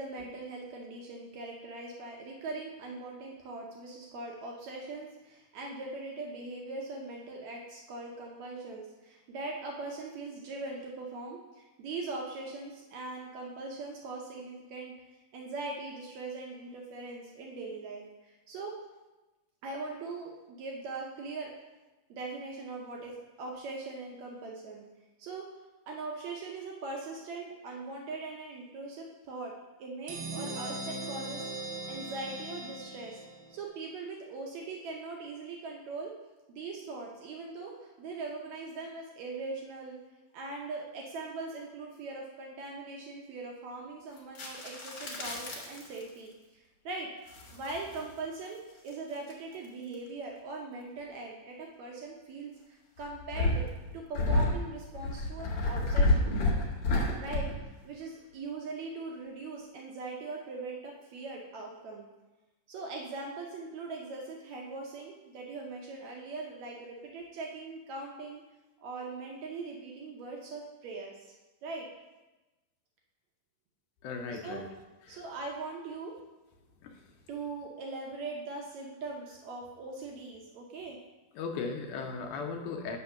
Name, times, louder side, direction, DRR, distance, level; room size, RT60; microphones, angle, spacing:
voice 1, 0.0-14.9 15.3-18.8 19.6-21.6 22.1-24.8 25.2-25.5 25.9-33.2 33.5-36.1 36.5-40.0 40.3-47.1 47.5-53.7 53.9-56.4 57.2-62.1 62.7-68.4 68.8-71.3 71.6-71.9 74.4-74.7 75.1-76.2 77.3-81.0, right 3 dB, 75° right, -1 dB, 1.7 m, -41 dB
sound 1, 30.1-33.6, right 2 dB, 90° right, 2.4 m, -39 dB
sound 2, 44.2-46.1 47.3-48.2 48.9-49.5 53.0-57.6, left 2 dB, 55° left, 1.8 m, -30 dB
voice 2, 74.0-74.7 75.1-75.2 76.8-77.0 81.4-83.0, left 4 dB, 80° left, 4 dB, 2.0 m, -37 dB
7.4 x 4.3 x 5.7 m, 1.1 s
omnidirectional pair, 3.8 m